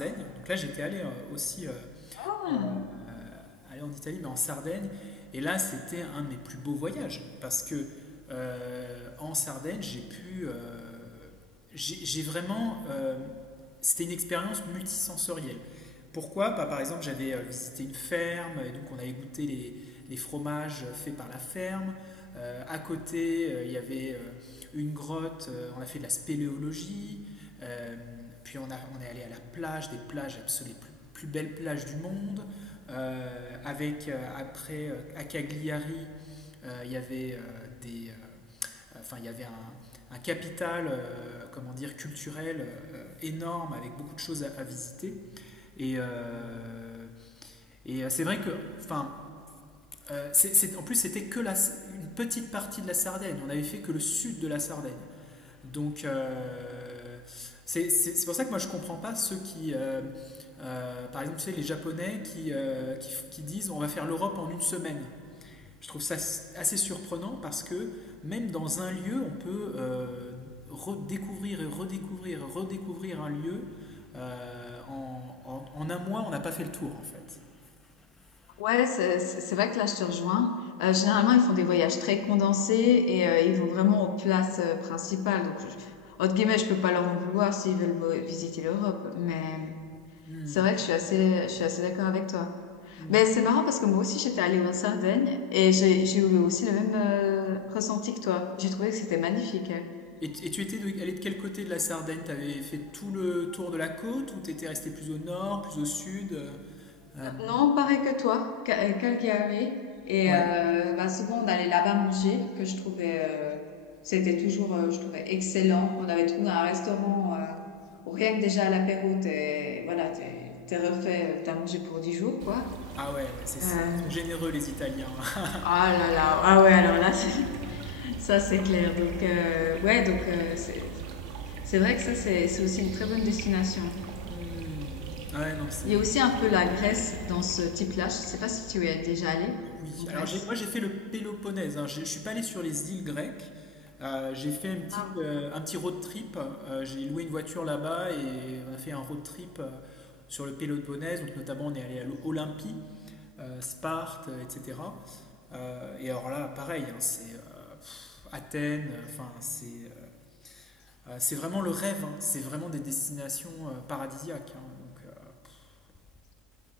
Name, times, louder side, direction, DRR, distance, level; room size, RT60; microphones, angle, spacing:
voice 1, 0.0-11.4 11.7-13.4 13.8-49.2 49.9-78.6 90.3-90.7 93.0-93.2 100.2-107.6 110.3-110.5 122.9-125.7 134.3-136.1 139.6-160.2 160.4-165.7, left 3 dB, 10° left, 7 dB, 0.4 m, -35 dB
voice 2, 2.2-2.9 78.6-85.9 86.2-89.8 90.5-92.6 92.9-99.9 107.2-113.7 114.0-117.7 118.1-122.7 123.6-124.1 125.6-131.0 131.7-134.0 135.8-139.6 140.0-140.3 144.9-145.2, left 8 dB, 75° left, 10 dB, 0.4 m, -26 dB
sound 1, 122.4-140.6, right 4 dB, 80° right, 0.7 m, -40 dB
8.2 x 4.6 x 5.1 m, 2.2 s
supercardioid pair, 145°, 3 cm